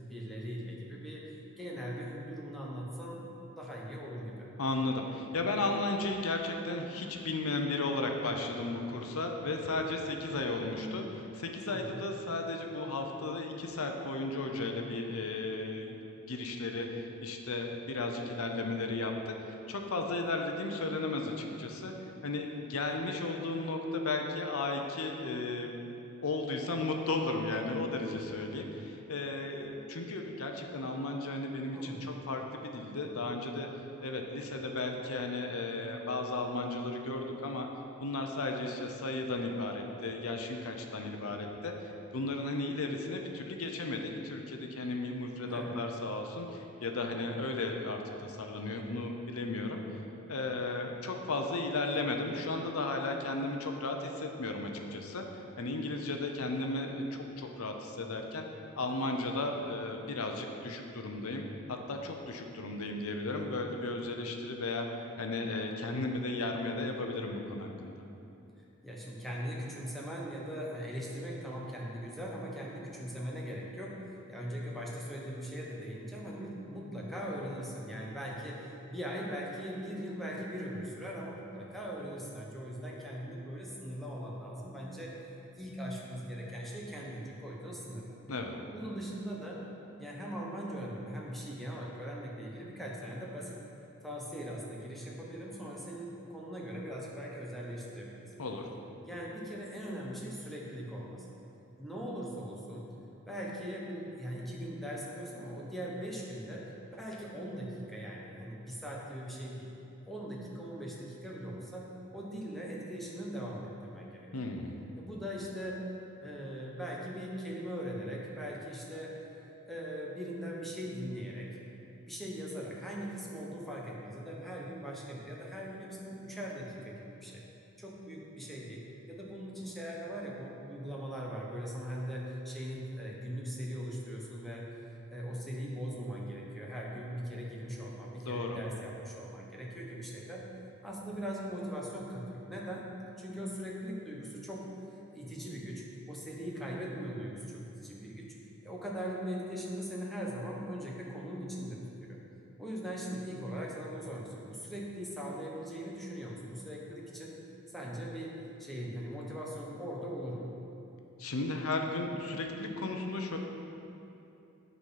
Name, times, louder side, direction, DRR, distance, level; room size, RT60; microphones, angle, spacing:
voice 1, 0.1-1.2 1.6-4.5 11.7-12.0 31.7-32.2 45.5-45.9 68.8-88.1 88.7-89.7 90.0-93.6 94.0-98.3 99.0-101.3 101.8-102.9 103.3-106.7 106.9-109.7 110.1-111.9 112.1-114.3 115.0-115.8 116.2-119.2 119.7-121.5 122.1-127.4 127.8-134.7 135.1-140.5 140.8-142.9 143.2-144.7 145.1-148.3 148.6-152.2 152.6-157.3 157.7-158.3 158.6-160.5, equal, ahead, -4 dB, 0.9 m, -40 dB
voice 2, 4.6-15.9 16.2-21.9 22.2-25.8 26.2-33.7 34.0-37.7 38.0-49.8 50.3-55.2 55.6-58.5 58.8-64.9 65.2-68.0 88.3-88.5 98.4-98.6 114.3-114.8 138.2-138.6 161.2-163.4, left 2 dB, 80° left, 3 dB, 0.8 m, -35 dB
9.1 x 4.1 x 5.7 m, 2.8 s
head